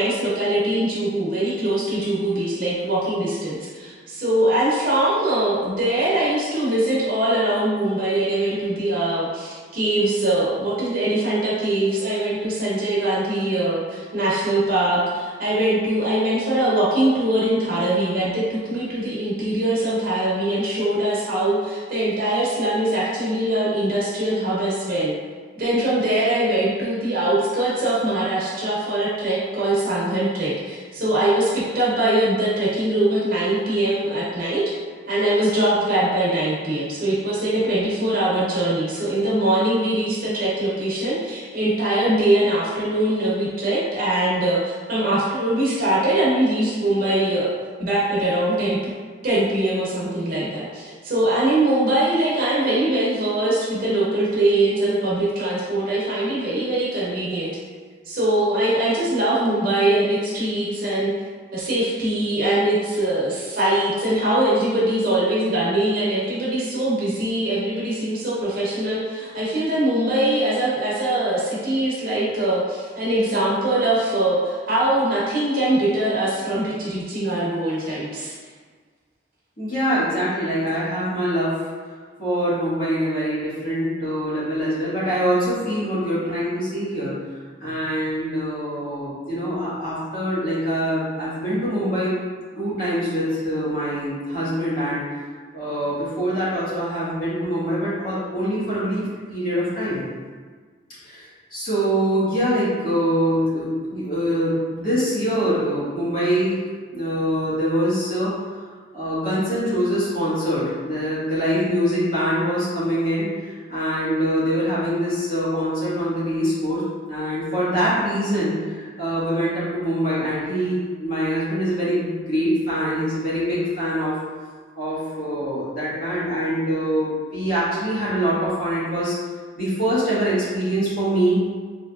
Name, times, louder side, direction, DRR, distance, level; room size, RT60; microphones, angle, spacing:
voice 1, 0.0-25.1 25.6-34.6 35.1-47.5 47.8-48.9 49.2-57.5 58.0-61.1 61.5-78.3, right 1 dB, 50° right, -6 dB, 0.7 m, -22 dB
voice 2, 79.6-81.7 82.2-87.1 87.6-92.2 92.5-95.0 95.5-100.0 101.0-106.6 106.9-108.3 108.9-124.1 124.8-129.1 129.6-131.4, equal, 50° left, -10 dB, 1.4 m, -24 dB
3.5 x 2.8 x 2.3 m, 1.5 s
head